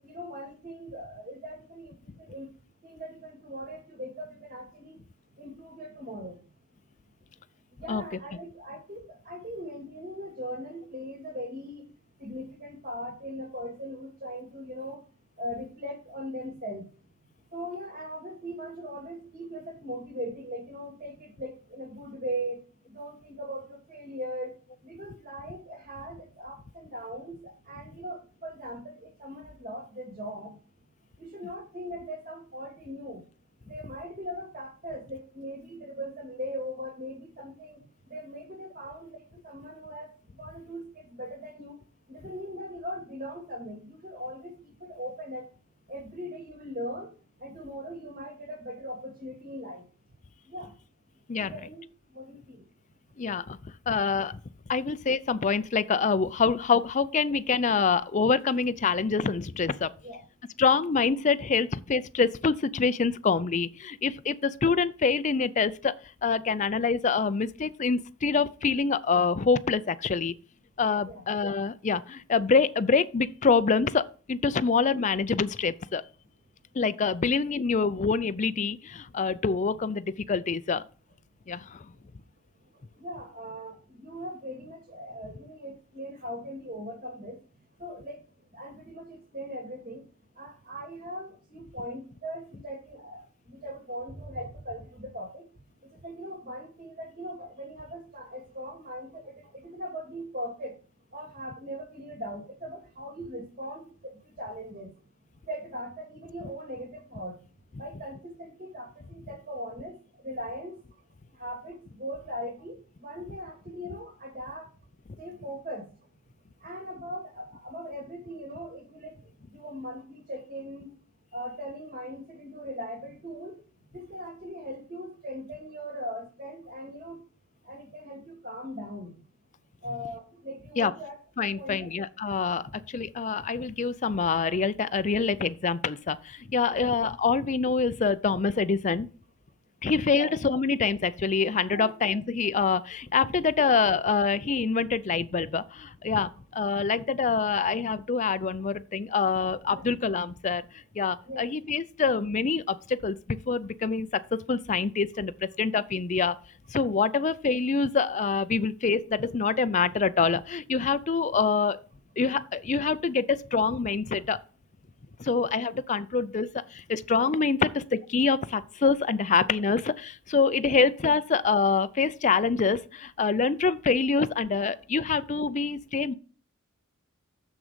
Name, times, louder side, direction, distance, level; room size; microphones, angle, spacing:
voice 1, 0.0-2.5 2.8-5.0 5.4-6.4 7.8-11.9 12.2-15.0 15.4-16.9 17.5-22.6 22.9-24.5 24.8-30.6 31.2-33.2 33.7-37.8 38.1-39.2 39.4-40.1 40.4-40.8 41.1-41.7 42.1-45.4 45.9-47.1 47.4-49.8 50.5-50.7 51.4-51.8 52.1-52.6 60.0-60.2 71.0-71.3 83.0-87.4 87.8-88.2 88.5-90.0 90.4-93.2 93.5-95.4 96.0-99.3 99.6-100.7 101.1-103.8 104.4-104.9 105.5-107.3 107.8-109.9 110.2-110.7 111.4-114.7 115.2-115.9 116.6-119.1 119.5-120.9 121.3-123.6 123.9-127.2 127.7-129.1 129.8-131.9 136.7-136.9 140.1-140.3 141.7-142.2 149.7-149.9 151.2-151.5 167.3-167.4 170.6-170.8 175.0-175.1 175.4-175.5, equal, 40° right, 2.5 m, -39 dB
voice 2, 53.2-53.6 53.9-54.4 54.7-59.9 60.6-66.0 66.2-70.4 70.8-76.0 76.7-80.8 81.5-81.9 130.8-130.9 131.4-139.1 139.8-156.4 156.7-161.8 162.2-164.4 165.2-176.1, left 5 dB, 35° left, 0.4 m, -26 dB
7.3 x 6.2 x 5.1 m
head